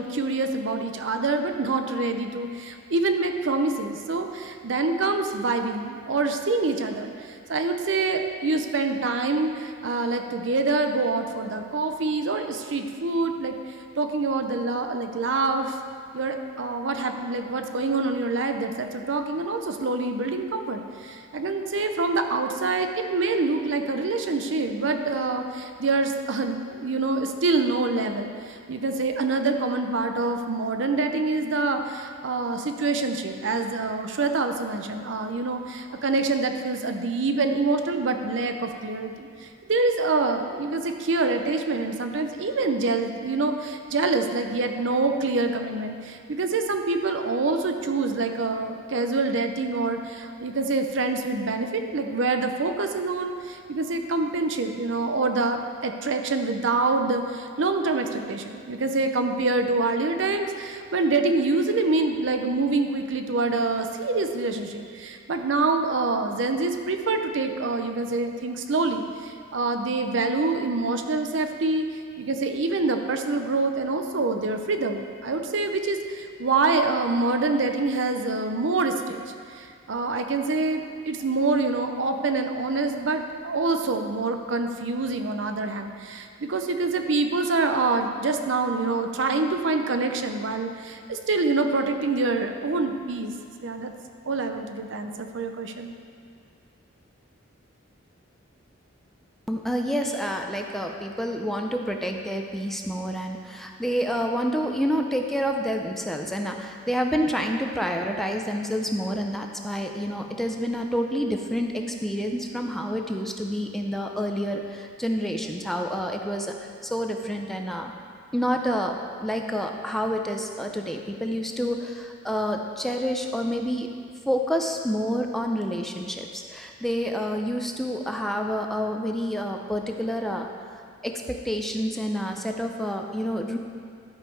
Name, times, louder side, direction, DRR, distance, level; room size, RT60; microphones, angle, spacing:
voice 1, 0.0-13.6 14.0-15.8 16.1-71.9 72.2-79.2 79.6-93.3 93.6-93.9 94.3-95.9, right 3 dB, 65° right, 6 dB, 0.6 m, -26 dB
voice 2, 99.5-117.9 118.3-118.9 119.2-123.9 124.3-130.5 131.0-133.6, equal, ahead, 2 dB, 0.5 m, -28 dB
12.0 x 5.3 x 4.7 m, 2.2 s
head